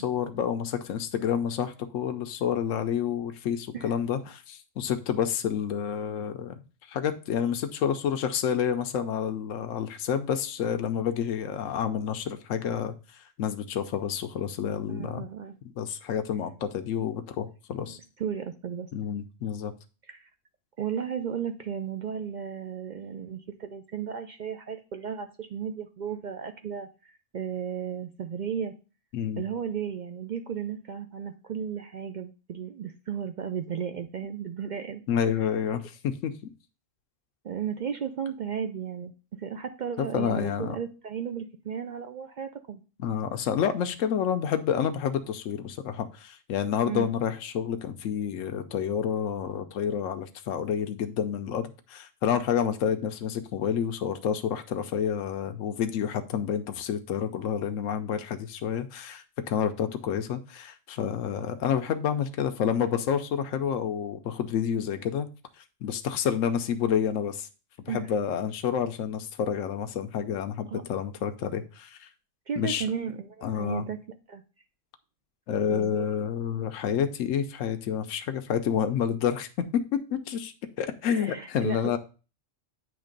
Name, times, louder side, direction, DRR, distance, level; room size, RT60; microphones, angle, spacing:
voice 1, 0.0-6.6 6.9-15.3 15.6-18.0 18.9-19.7 29.1-29.4 35.1-36.3 40.0-40.8 43.0-65.3 65.6-67.5 67.9-72.1 72.6-72.9 73.4-73.9 75.5-82.0, left 8 dB, 85° left, 8 dB, 1.0 m, -29 dB
voice 2, 14.9-15.5 18.2-18.9 20.1-20.3 20.8-28.7 29.4-35.0 37.4-39.1 39.4-42.8 46.9-47.1 67.9-68.1 70.7-70.8 72.5-74.0 74.3-74.4 75.7-76.1 81.0-81.8, right 7 dB, 65° right, 7 dB, 0.4 m, -34 dB
8.9 x 3.2 x 5.1 m, 0.34 s
omnidirectional pair, 1.3 m